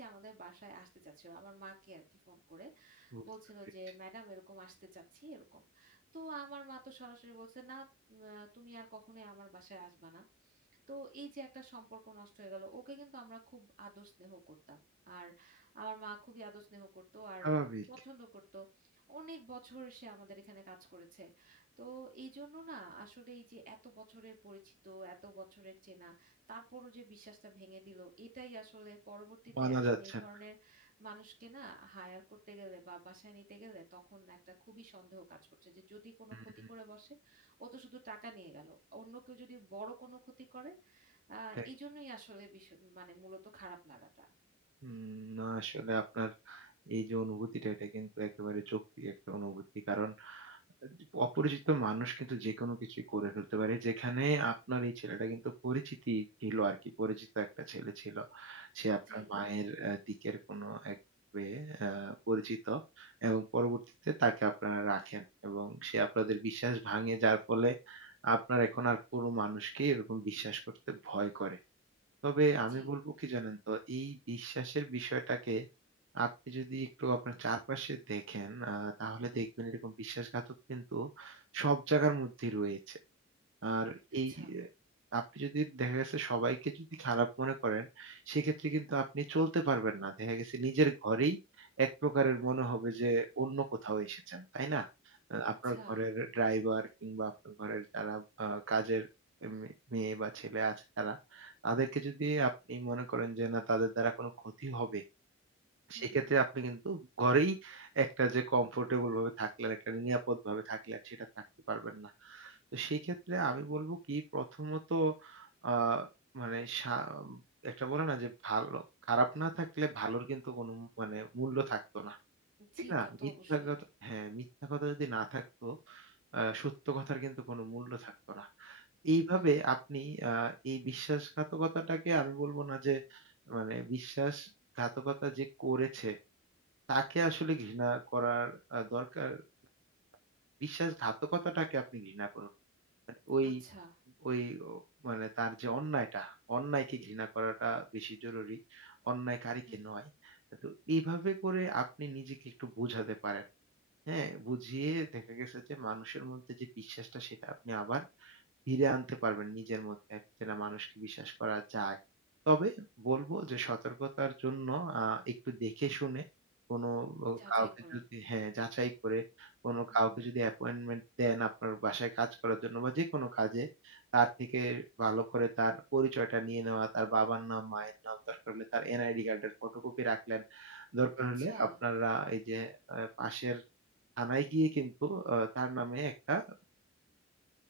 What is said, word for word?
আমাদের বাসায় আসতে চাচ্ছিল, আমার মাকে আর কি ফোন করে বলছিল যে ম্যাডাম এরকম আসতে চাচ্ছি এরকম। তো আমার মা তো সরাসরি বলছে না তুমি আর কখনোই আমার বাসায় আসবা না। তো এই যে একটা সম্পর্ক নষ্ট হয়ে গেল। ওকে কিন্তু আমরা খুব আদর স্নেহ করতাম, আর আমার মা খুবই আদর স্নেহ করতো আর স্বাভাবিক। পছন্দ করতো। অনেক বছর সে আমাদের এখানে কাজ করেছে। তো এই জন্য না আসলে এই যে এত বছরের পরিচিত, এত বছরের চেনা, তারপরও যে বিশ্বাসটা ভেঙে দিল, এটাই আসলে পরবর্তীতে মানা এখন এই যাচ্ছে না। ধরনের মানুষকে না হায়ার করতে গেলে বা বাসায় নিতে গেলে তখন একটা খুবই সন্দেহ কাজ করছে যে যদি কোনো ক্ষতি হুম, করে বসে, ও তো শুধু টাকা নিয়ে গেল। অন্য কেউ যদি বড় কোনো ক্ষতি করে, আ হ্যাঁ। এইজন্যই আসলে বিষয় মানে মূলত খারাপ লাগাটা। হুম, না আসলে আপনার এই যে অনুভূতিটা এটা কিন্তু একেবারে যৌক্তিক একটা অনুভূতি। কারণ অপরিচিত মানুষ কিন্তু যেকোনো কিছুই করে ফেলতে পারে। যেখানে আপনার এই ছেলেটা কিন্তু পরিচিতি ছিল আরকি। পরিচিত একটা ছেলে ছিল। সে জি। আপনার মায়ের অ্যা দিকের কোনো এক মেয়ে অ্যা পরিচিত এবং পরবর্তীতে তাকে আপনারা রাখেন এবং সে আপনাদের বিশ্বাস ভাঙে যার ফলে আপনার এখন আর কোনো মানুষকেই এরকম বিশ্বাস করতে ভয় করে। তবে আমি জি। বলব কি জানেন তো, এই বিশ্বাসের বিষয়টাকে আপনি যদি একটু আপনার চারপাশে দেখেন, আ তাহলে দেখবেন এরকম বিশ্বাসঘাতক কিন্তু সব জায়গার মধ্যেই রয়েছে। আর এই আচ্ছা। এ আপনি যদি দেখা গেছে সবাইকে যদি খারাপ মনে করেন, সেক্ষেত্রে কিন্তু আপনি চলতে পারবেন না। দেখা গেছে নিজের ঘরেই এক প্রকারের মনে হবে যে অন্য কোথাও এসেছেন, তাই না? আ আপনার আচ্ছা। ঘরের ড্রাইভার কিংবা আপনার ঘরের যারা আ কাজের মে মেয়ে বা ছেলে আছে তারা, তাদেরকে যদি আপনি মনে করেন যে না তাদের দ্বারা কোনো ক্ষতি হবে, হুম। সেক্ষেত্রে আপনি কিন্তু ঘরেই একটা যে কমফোর্টেবল ভাবে থাকলেন, একটা নিরাপদভাবে থাকলেন সেটা থাকতে পারবেন না। তো সেই ক্ষেত্রে আমি বলব কি প্রথমত আ মানে সা একটা বলে না যে ভালো খারাপ না থাকলে ভালোর কিন্তু কোনো মানে মূল্য থাকতো না। ঠিক জি, না? তা তো মিথ্যা অবশ্যই। কথা হ্যাঁ, মিথ্যা কথা যদি না থাকতো আ সত্য কথার কিন্তু কোনো মূল্য থাকতো না। এইভাবে হুম। আপনি আ এই বিশ্বাসঘাতকতাটাকে আমি বলব না যে মানে বিশ্বাসঘাতকতা যে করেছে তাকে আসলে ঘৃণা করার আ দরকার বিশ্বাসঘাতকতাটাকে আপনি ঘৃণা করুন। মানে ওই আচ্ছা। ওই ও মানে তার যে অন্যায়টা, অন্যায়কে ঘৃণা করাটা বেশি জরুরি, অন্যায়কারীকে হুম। নয়। তো এইভাবে করে আপনি নিজেকে একটু বোঝাতে পারেন। হ্যাঁ? বুঝিয়ে দেখা গেছে যে মানুষের মধ্যে যে বিশ্বাসটা সেটা আপনি আবার ফিরে আনতে পারবেন নিজের মধ্যে যে না মানুষকে বিশ্বাস করা যায়। তবে বলব যে সতর্কতার জন্য আ একটু দেখে শুনে কোনো ও যাচাই কাউকে করে। যদি হ্যাঁ, যাচাই করে কোনো হুম। কাউকে যদি অ্যাপয়েন্টমেন্ট দেন আপনার বাসায় কাজ করার জন্য বা যেকোনো কাজে, তার থেকে ভালো করে তার পরিচয়টা নিয়ে নেওয়া, তার বাবার নাম, মায়ের নাম, দরকার হলে তার এন আই ডি কার্ডের ফটোকপি রাখলেন। দরকার হলে আচ্ছা। আপনারা এই যে আ পাশের থানায় গিয়ে কিন্তু আ তার নামে একটা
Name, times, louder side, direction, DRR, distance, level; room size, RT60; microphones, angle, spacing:
voice 1, 0.0-10.2 10.9-14.8 15.1-40.2 40.5-44.3 58.9-59.4 72.7-72.9 84.1-84.6 95.4-96.1 105.9-106.3 122.6-123.8 129.3-129.5 143.4-143.9 149.7-149.8 167.4-168.0 169.9-170.2 181.2-181.8, right 3 dB, 45° right, 2 dB, 2.7 m, -51 dB
voice 2, 17.4-17.8 29.6-30.2 36.3-36.4 41.6-41.7 44.8-61.0 61.3-70.6 70.9-71.6 72.2-75.7 76.1-80.4 80.7-83.0 83.6-84.7 85.1-99.1 99.4-104.3 104.6-105.0 105.9-111.2 111.7-116.1 116.3-122.2 122.9-123.8 124.0-134.5 134.7-136.2 136.9-139.4 140.6-142.5 143.3-143.6 144.2-153.4 154.1-158.4 158.7-162.0 162.5-166.2 166.7-183.6 184.2-186.6, right 3 dB, 70° right, 6 dB, 0.9 m, -34 dB
10.0 x 5.9 x 3.5 m, 0.26 s
head